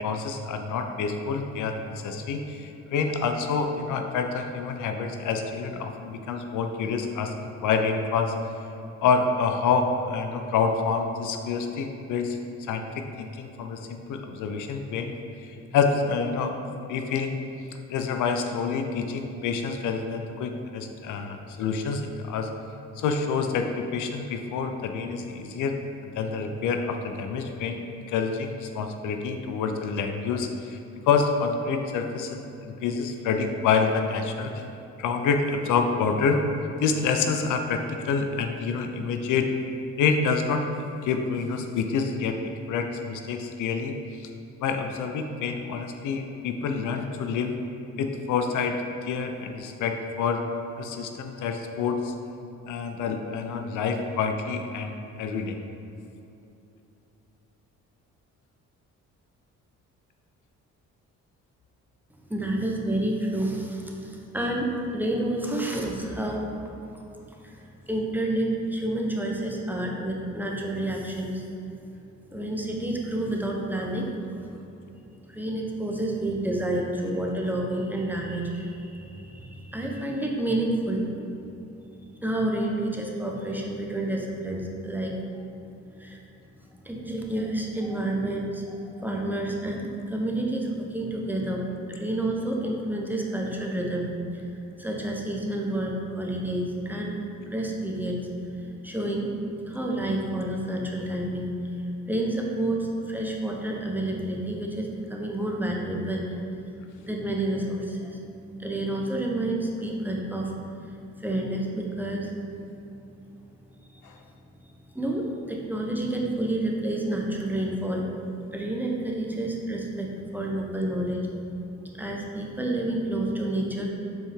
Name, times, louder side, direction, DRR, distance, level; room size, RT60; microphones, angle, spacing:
voice 1, 0.0-8.3 9.0-12.4 12.7-12.8 13.2-15.1 15.4-16.5 16.9-17.3 17.9-22.5 23.0-25.8 26.0-27.8 28.1-30.8 31.1-34.6 35.0-36.4 36.8-39.5 40.0-44.3 44.6-47.5 48.0-50.4 50.8-52.1 52.7-55.6 114.0-114.1, left 5 dB, 80° left, 5 dB, 0.6 m, -27 dB
voice 2, 62.3-66.5 66.8-66.9 67.4-71.5 72.3-74.1 75.3-81.1 82.2-85.4 86.0-86.2 86.8-94.5 94.8-97.2 97.5-98.2 98.6-99.3 99.7-106.4 107.1-108.2 108.6-110.5 111.2-112.3 113.9-114.0 114.9-118.1 118.5-120.1 120.3-121.3 121.9-123.9, right 1 dB, 5° right, -1 dB, 0.9 m, -29 dB
7.4 x 4.5 x 3.6 m, 2.8 s
cardioid pair, 90°, 30 cm